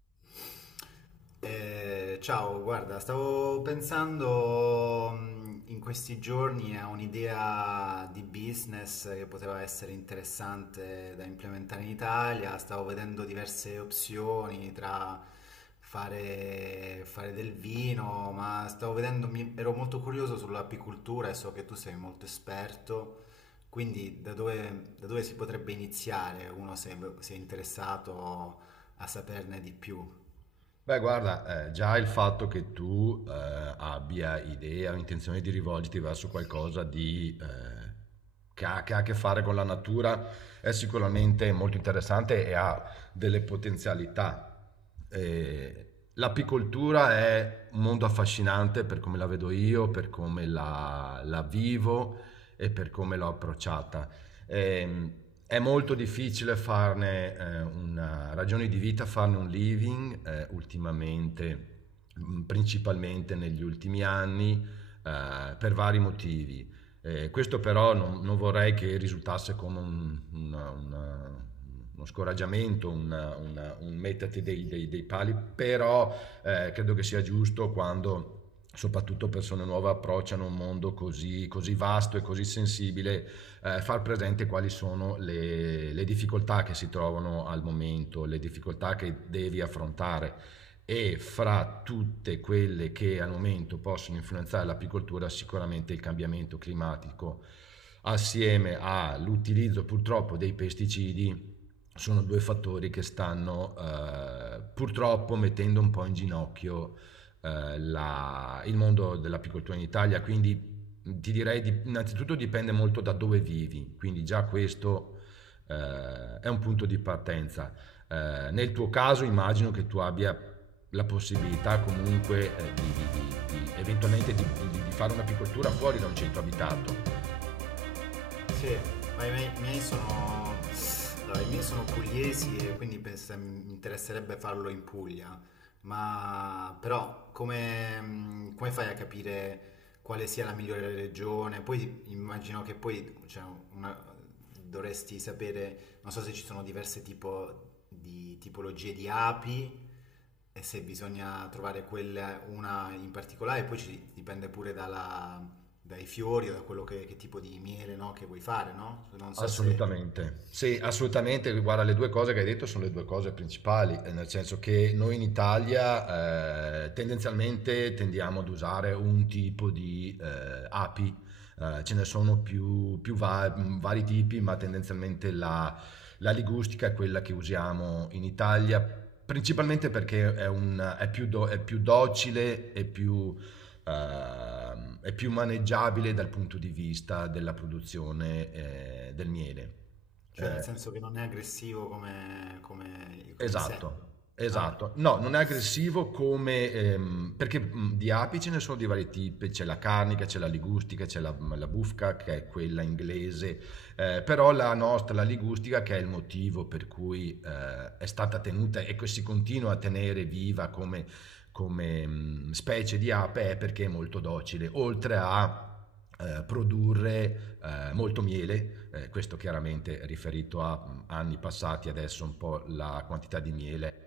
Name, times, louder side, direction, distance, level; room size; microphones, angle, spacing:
voice 1, 0.2-30.3 36.3-36.5 128.5-150.1 150.6-159.8 160.5-160.6 190.3-194.1 194.5-194.8, left 5 dB, 20° left, 1.1 m, -37 dB
voice 2, 30.9-37.9 38.6-44.4 45.1-45.8 46.2-55.2 55.5-61.7 62.2-66.7 67.0-78.3 78.7-101.5 102.0-110.7 111.0-120.4 120.9-127.4 159.4-178.9 179.3-189.7 190.4-190.7 193.4-193.9 194.4-215.6 216.2-223.9, right 7 dB, 20° right, 1.0 m, -30 dB
sound 1, 121.3-132.8, right 14 dB, 45° right, 1.1 m, -35 dB
27.5 x 18.5 x 6.9 m
hypercardioid pair, 115°, 0 cm